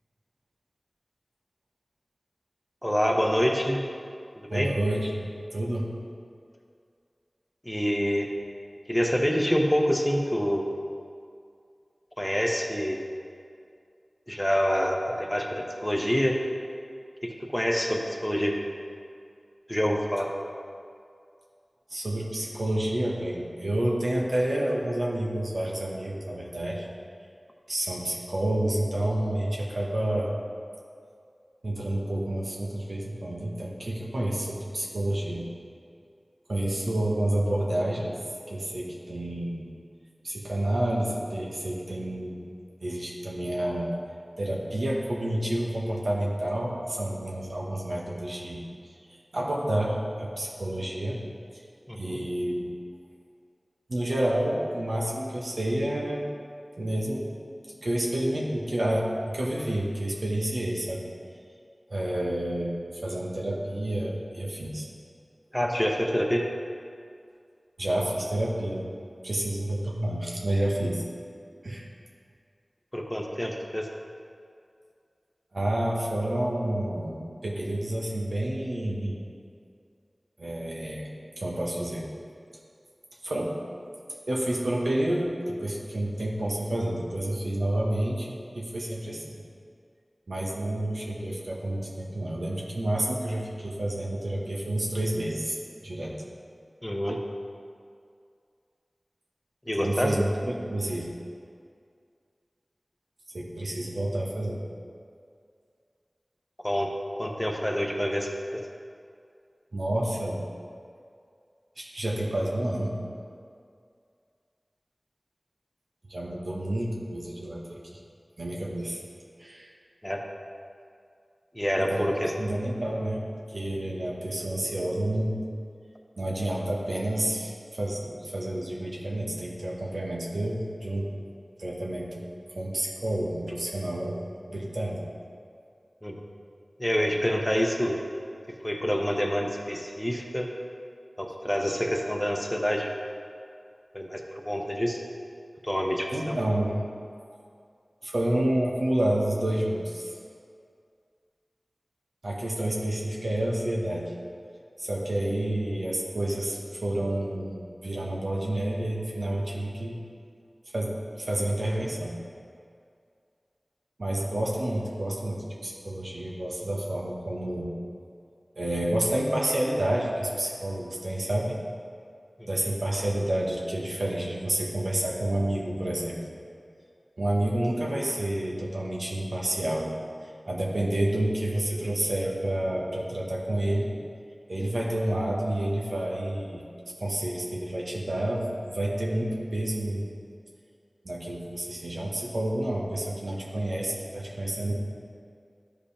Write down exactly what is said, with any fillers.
Olá, boa noite, tudo Boa bem? noite, tudo? E queria saber de ti um pouco, assim, tu conhece já a, a temática da psicologia? O que que tu conhece sobre psicologia? Tu já ouviu falar? Sobre psicologia, bem, eu tenho até alguns amigos, vários amigos, na verdade, que são psicólogos, então a gente acaba entrando um pouco no assunto de vez em quando. Então, o que que eu conheço sobre psicologia? Conheço algumas abordagens, que eu sei que tem psicanálise, te- sei que tem, existe também a terapia cognitivo-comportamental, que são alguns, alguns métodos de abordar a psicologia. Uhum. E no geral, o máximo que eu sei é mesmo o que eu experimentei, que, a, o que eu vivi, o que eu experienciei, sabe? É, fazendo terapia e afins. Ah, tu já fez terapia? Já fiz terapia, preciso retornar, mas já fiz. Por quanto tempo tu fez? Ah, foram períodos assim, bem. Como eu posso dizer? Foram. Eu fiz por um período, depois fiquei um tempo sem fazer, depois eu fiz novamente e foi sempre assim. Mas não cheguei a ficar por muito tempo, não. Eu lembro que o máximo que eu já fiquei fazendo terapia foi uns três meses, direto. Uhum. E E me fez gostaste? muito bem, inclusive. Sei que preciso voltar a fazer. Qual, quanto tempo faz a última vez que tu fez? Nossa, acho que já tem quase um ano. Já mudou muita coisa de lá até aqui, na minha cabeça. É. E era por o É, é quê? fundamental, né? Porque a pessoa ansiosa não, não adianta apenas faz, fazer uso de medicamentos, tem que ter o acompanhamento de, de um tratamento com um psicólogo, um profissional habilitado. Uhum. Eu ia te perguntar isso, se foi por alguma demanda específica, então tu traz essa questão da ansiedade. Foi mais por conta disso? Tu toma medicação? Então, foram acumulados os dois juntos. A questão específica é a ansiedade. Só que aí as coisas foram virar uma bola de neve e no final eu tive que faz, fazer uma intervenção. Mas gosto muito, gosto muito de psicologia, gosto da forma como. É, gosto da imparcialidade que os psicólogos têm, sabe? Dessa imparcialidade que é diferente de você conversar com um amigo, por exemplo. Um amigo nunca vai ser totalmente imparcial. A depender do que você trouxer para tratar com ele, ele vai ter um lado e ele vai. Os conselhos que ele vai te dar vai ter muito peso naquilo que você seja. Um psicólogo não, uma pessoa que não te conhece, que está te conhecendo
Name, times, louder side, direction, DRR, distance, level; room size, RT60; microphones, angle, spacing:
voice 1, 2.8-3.8 4.4-4.7 7.6-8.3 8.9-10.7 12.2-13.0 14.3-16.4 17.2-18.6 19.7-20.3 51.9-52.2 65.5-66.5 72.9-73.9 96.8-97.2 99.7-100.1 106.6-108.6 120.0-120.2 121.5-122.3 136.0-136.3 136.8-138.0 138.6-140.5 141.2-142.9 143.9-145.0 145.6-146.4 172.4-172.5, equal, 15° left, 1 dB, 0.9 m, -27 dB
voice 2, 4.5-5.9 21.9-26.9 27.7-30.3 31.6-35.5 36.5-38.1 38.5-39.7 40.2-42.4 42.8-43.9 44.4-48.6 49.1-51.2 51.5-51.6 51.9-52.7 53.9-56.2 56.8-57.3 57.8-61.0 61.9-64.9 67.8-68.9 69.2-71.0 71.6-71.9 75.5-79.2 80.4-82.0 83.2-83.5 84.3-89.4 90.3-95.6 95.8-96.1 99.8-101.1 103.3-104.6 109.7-110.4 111.8-113.0 116.1-117.8 118.4-119.0 119.4-119.7 121.9-122.1 122.4-123.2 123.5-125.4 126.2-131.1 131.6-132.2 132.5-134.2 134.5-135.0 146.1-146.8 148.0-150.1 152.2-154.1 154.8-160.0 160.7-162.2 164.0-167.7 168.5-171.5 172.4-176.2 177.2-179.9 180.2-183.9 184.5-186.6 187.0-190.0 191.0-194.7, right 1 dB, 80° right, -3 dB, 1.3 m, -29 dB
12.5 x 5.1 x 3.4 m, 2.3 s
wide cardioid pair, 40°, 0 cm